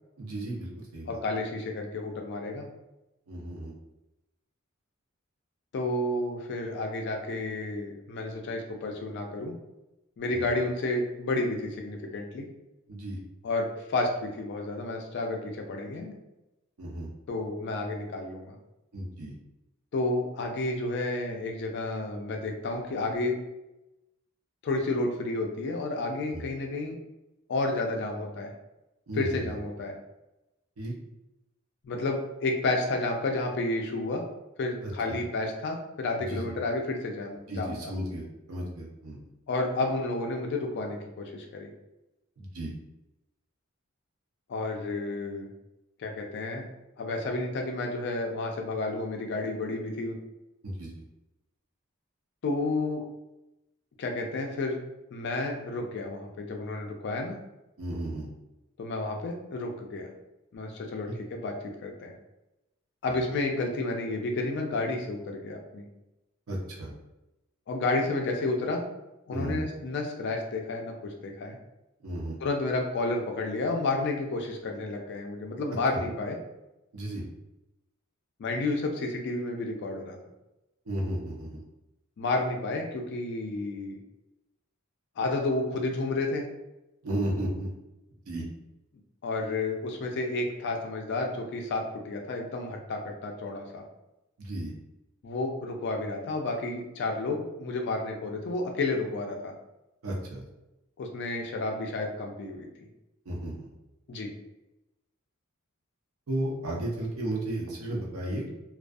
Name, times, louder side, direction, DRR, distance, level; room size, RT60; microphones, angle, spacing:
voice 1, 0.2-1.2 3.3-3.7 10.3-10.5 12.9-13.2 16.8-17.1 18.9-19.3 26.3-26.4 29.1-29.4 30.8-30.9 34.8-35.2 36.2-36.4 37.5-39.2 42.4-42.7 50.6-51.0 57.8-58.3 61.1-61.2 63.1-63.3 66.5-66.9 69.3-69.6 72.0-72.4 75.9-76.0 76.9-77.2 80.9-81.6 87.0-87.7 88.3-88.4 94.4-94.7 100.0-100.4 103.3-103.7 106.3-108.6, right 1 dB, 85° right, -3 dB, 0.6 m, -34 dB
voice 2, 1.1-2.7 5.7-9.5 10.2-12.5 13.4-16.1 17.3-18.6 19.9-23.4 24.6-26.9 27.5-28.5 29.2-29.9 31.8-34.2 34.6-37.8 39.5-41.7 44.5-45.5 46.0-46.7 47.0-50.2 52.4-53.0 54.0-54.8 55.1-57.4 58.8-60.1 60.5-62.1 63.0-65.8 67.7-68.8 69.3-71.6 72.4-76.4 78.4-80.2 82.2-84.0 85.2-86.5 89.2-93.8 95.2-99.5 101.0-102.7 104.1-104.3, left 2 dB, 55° left, 2 dB, 0.4 m, -31 dB
2.3 x 2.3 x 2.5 m, 0.94 s
head